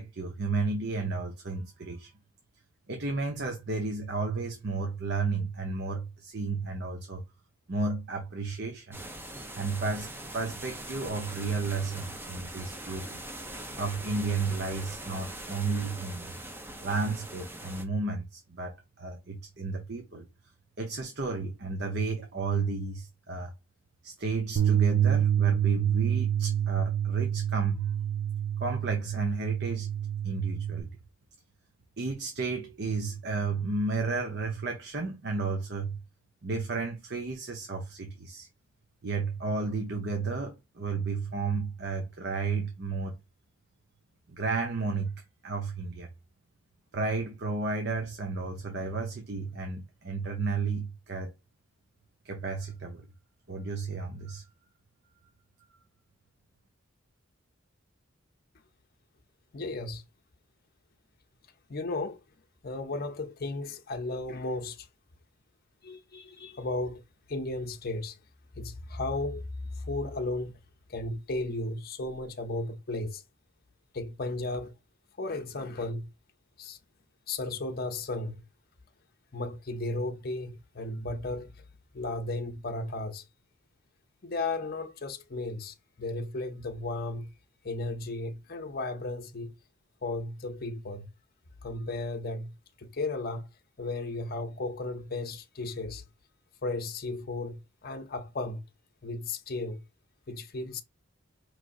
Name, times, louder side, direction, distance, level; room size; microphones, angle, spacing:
voice 1, 0.0-2.1 2.9-7.2 7.7-9.0 9.5-13.2 13.8-16.3 16.8-20.3 20.8-23.5 24.0-27.9 28.6-29.9 30.2-30.9 32.0-36.0 36.4-38.5 39.0-43.2 44.3-46.1 46.9-51.3 52.2-53.0 53.5-54.4, right 4 dB, 50° right, 0.8 m, -32 dB
sound 1, 8.9-17.8, right 1 dB, 10° right, 0.6 m, -42 dB
Bass guitar, 24.6-30.8, right 9 dB, 70° right, 0.4 m, -27 dB
voice 2, 59.5-60.0 61.7-62.2 62.6-64.9 65.8-67.0 67.3-68.2 68.6-69.4 69.7-70.6 70.9-73.2 73.9-74.8 75.2-76.1 76.6-76.8 77.3-78.4 79.3-81.6 81.9-83.2 84.2-87.3 87.6-89.6 90.0-91.1 91.6-93.5 93.8-96.0 96.6-98.6 99.0-99.8 100.3-100.8, left 2 dB, 45° left, 0.6 m, -34 dB
5.0 x 3.2 x 2.5 m
head